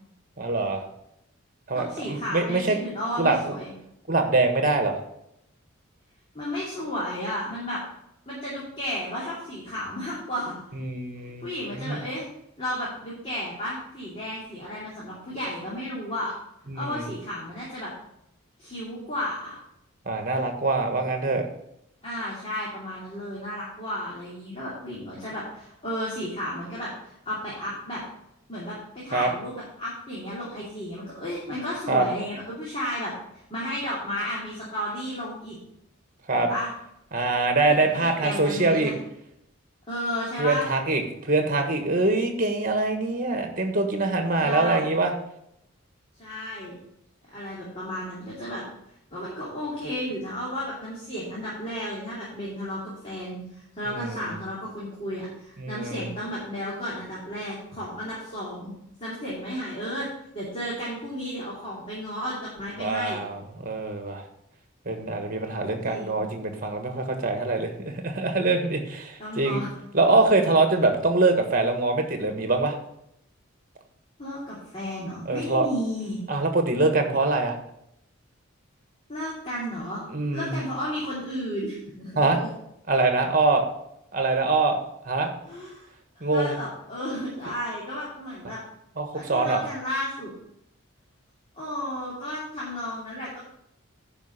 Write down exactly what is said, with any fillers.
อ๋อเหรอทำไมต้องสีขาวไม่ไม่ใช่ถึงจะว่ากุหลาบไม่สวยกุหลาบแดงไม่ได้เหรอมันไม่สวยอ่ะมันแบบมันจะดูแก่ว่าชอบสีขาวมากกว่าอืผู้หญิงมันจะแบบเอ๊ะมเราแบบดูแก่ปะสีแดงสีอะไรมันสำหรับผู้ใหญ่ก็ไม่รู้อ่ะอืก็ว่ามสีขาวมันน่าจะแบบคิ้วกว่าอ่าน่ารักกว่าว่างั้นเถอะอ่าใช่ประมาณนั้นเลยน่ารักกว่าอะไรอย่างนี้ก็แบบผู้หญิงก็จะแบบเออสีขาวมันก็แบบเอาไปอัพแบบเหมือนแบบไปถ่ายรูปแบบอัพอย่างเงี้ยลงไอจีมันก็เอ้ยมันก็สครับวยอะไรเงี้ยแบบเออผู้ชายแบบมาให้ดอกไม้อ่ะมีสตอรี่ลงอีกครับเห็นปะอ่าได้ได้ภาพทางโซเชียลอีกเออใช่เพื่อนปะทักอีกเพื่อนทักอีกเอ้ยเก๋อะไรเนี่ยเต็มตัวกินอาหารหมาก็แล้วอะไรอย่างงี้ป่ะใช่อะไรแบบประมาณนั้นก็จะแบบก็มันก็โอเคอยู่นะเอาว่าแบบน้ำเสียงอันดับแรกเลยถ้าแบบเป็นทะเลาะกับแฟนทะอืเลาะกับสามทะเลาะมกับคนคุยอ่ะอืน้ำเสียงต้องมแบบแบวก่อนอันดับแรกของอันดับสองน้ำเสียงไม่หายเออเดี๋ยวเจอกันพรุ่งนี้เดี๋ยวเอาของไปง้อเอาดอกไม้ไปว้าให้วเออว่ะเป็นอาจจะมีปัญหาเรื่องการงอจริงเป็นฟังแล้วไม่ค่อยเข้าใจเท่าไหร่เลยเรื่องนี้จริงต้องง้อแล้วอ้อเคยทะเลาะจนแบบต้องเลิกกับแฟนแล้วงอไม่ติดเลยมีบ้างปะเลิกกับแฟนเหรอไม่เออทะเลาะมีอ่ะแล้วปกติเลิกกันเพราะอะไรอ่ะเลิกกันเหรออืเลิกกันเพราะม ว่ามีคนอื่น ฮะอะไรนะอ้ออะไรนะอ้อฮะงงก็แบบเออใช่ก็แบบเหมือนแบบอ้อครบซ้อนเหรอที่เลิกกันล่าสุดโอ้ก็ทำนองนั้นแหละก็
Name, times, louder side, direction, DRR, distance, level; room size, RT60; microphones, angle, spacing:
voice 1, 0.4-0.8 1.7-2.8 3.2-3.4 4.1-5.0 10.7-11.4 11.8-12.0 16.7-17.0 20.1-21.5 29.1-29.3 31.9-32.1 36.3-36.5 37.1-38.9 40.4-45.1 53.9-54.3 55.6-56.1 62.8-64.2 64.8-69.6 69.9-72.7 75.2-75.7 76.3-77.6 80.1-80.6 82.1-82.4 82.9-83.6 84.1-84.8 85.0-85.3 86.2-86.6 89.0-89.6, right 3 dB, 40° right, 5 dB, 1.4 m, -24 dB
voice 2, 1.7-3.7 6.3-7.8 8.3-10.6 11.4-12.3 12.6-16.3 16.7-17.9 18.6-19.6 22.0-26.9 27.3-28.0 28.5-28.7 29.0-33.1 33.5-35.6 36.3-36.7 37.5-38.9 39.9-40.6 44.4-44.9 46.2-46.8 47.3-48.6 49.1-58.7 59.0-60.1 60.3-63.2 65.8-66.3 69.2-69.7 74.2-76.2 79.1-80.0 80.3-82.5 85.4-85.9 86.2-88.6 89.1-90.3 91.6-93.4, equal, 25° left, -7 dB, 2.7 m, -33 dB
10.5 x 5.3 x 5.8 m, 0.78 s
head